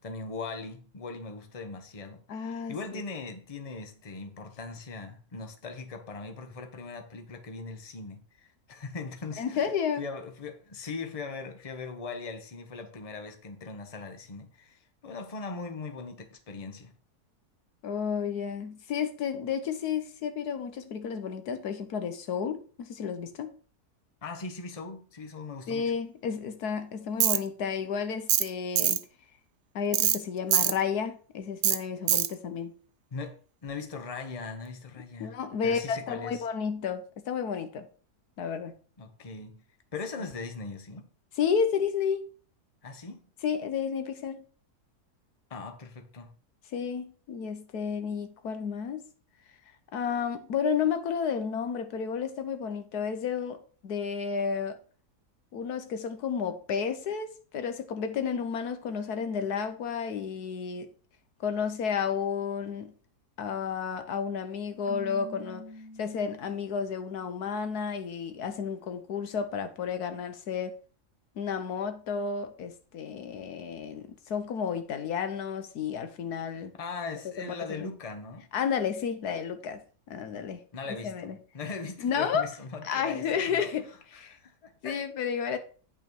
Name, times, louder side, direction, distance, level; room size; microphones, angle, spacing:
voice 1, 0.0-2.4 2.7-9.7 10.0-16.9 24.2-25.9 33.1-35.3 35.6-36.4 39.0-39.6 39.9-41.1 42.8-43.2 45.5-46.3 76.8-78.5 80.7-83.7 84.3-85.0, left 4 dB, 25° left, 0.9 m, -40 dB
voice 2, 2.3-3.0 9.4-10.1 17.8-23.5 25.7-29.0 29.7-32.7 35.2-37.9 38.4-38.7 40.2-40.3 41.4-42.3 43.4-44.4 46.7-49.1 49.9-53.6 53.8-54.8 55.5-57.3 57.5-60.9 61.4-62.9 63.4-65.7 66.0-70.7 71.4-76.7 77.4-77.9 78.5-79.8 80.1-80.6 81.0-81.4 82.0-82.5 82.8-84.4 84.8-85.6, left 6 dB, 80° left, 1.5 m, -31 dB
Tools, 27.2-27.4 28.3-28.5 28.8-29.0 29.9-30.2 30.5-30.7 31.6-31.8 32.1-32.3, right 11 dB, 65° right, 0.7 m, -23 dB
Keyboard (musical), 64.9-66.9, left 1 dB, 55° left, 1.1 m, -45 dB
8.7 x 5.4 x 4.6 m
omnidirectional pair, 1.6 m